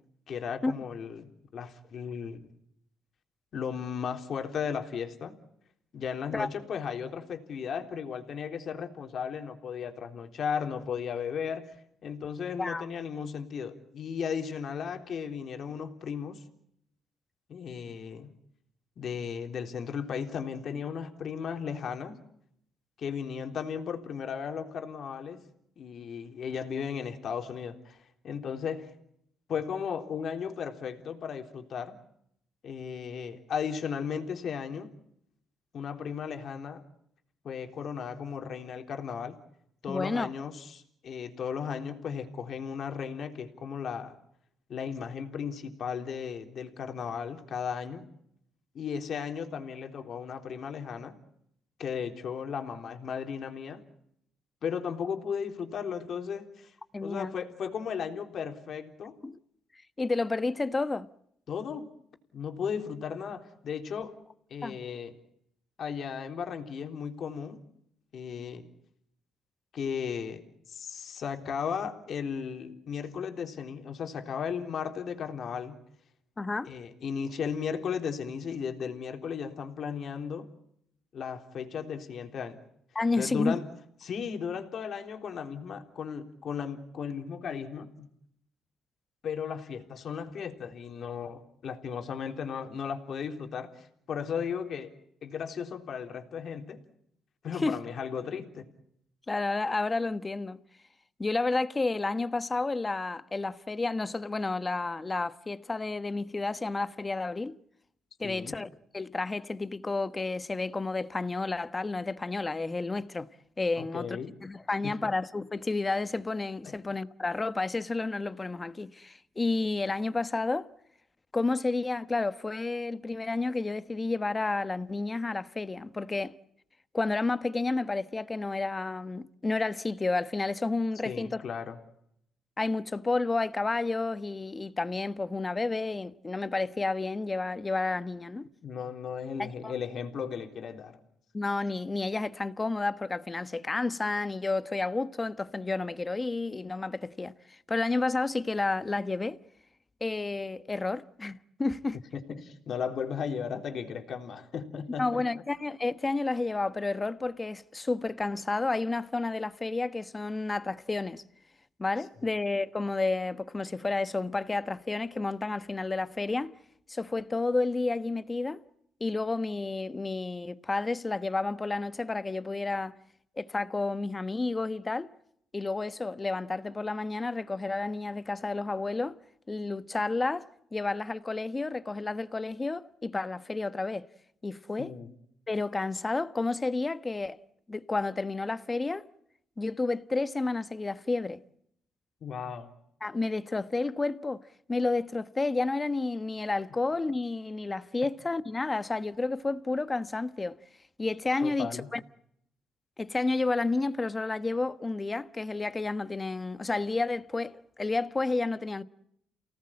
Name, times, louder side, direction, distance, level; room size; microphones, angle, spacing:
voice 1, 0.3-2.4 3.5-5.4 5.9-11.8 12.0-16.4 17.5-18.3 19.0-22.2 23.0-25.4 25.8-28.0 28.2-28.9 29.5-32.0 32.6-34.9 35.7-36.8 37.4-39.4 39.8-44.2 44.7-48.1 48.7-51.2 51.8-53.8 54.6-56.7 57.0-59.2 61.5-61.9 62.3-64.2 64.5-65.2 65.8-67.6 68.1-68.7 69.7-75.8 76.7-80.5 81.1-82.6 83.2-83.7 84.0-88.1 89.2-94.9 95.2-96.8 97.4-98.7 108.2-108.6 113.8-114.3 114.8-115.0 116.6-116.8 131.0-131.8 138.6-141.0 152.1-155.2 184.8-185.1 192.2-192.7 201.4-201.9, left 7 dB, 60° left, 3.6 m, -35 dB
voice 2, 39.9-40.3 56.9-57.4 59.2-59.4 60.0-61.1 64.6-64.8 76.4-76.7 82.9-83.6 97.6-97.8 99.3-100.6 101.2-107.6 108.2-113.3 113.6-120.7 121.3-126.3 126.9-131.4 132.6-138.5 139.4-139.7 141.3-149.4 150.0-152.0 155.0-161.2 161.8-166.5 166.9-168.6 169.0-172.9 173.4-175.1 175.5-179.2 179.5-184.1 184.4-184.9 185.5-187.4 187.7-189.1 189.6-191.4 193.0-194.4 194.7-200.6 201.0-202.0 203.0-208.8, left 3 dB, 25° left, 1.2 m, -31 dB
29.5 x 18.5 x 8.7 m
cardioid pair, 90°, 0 cm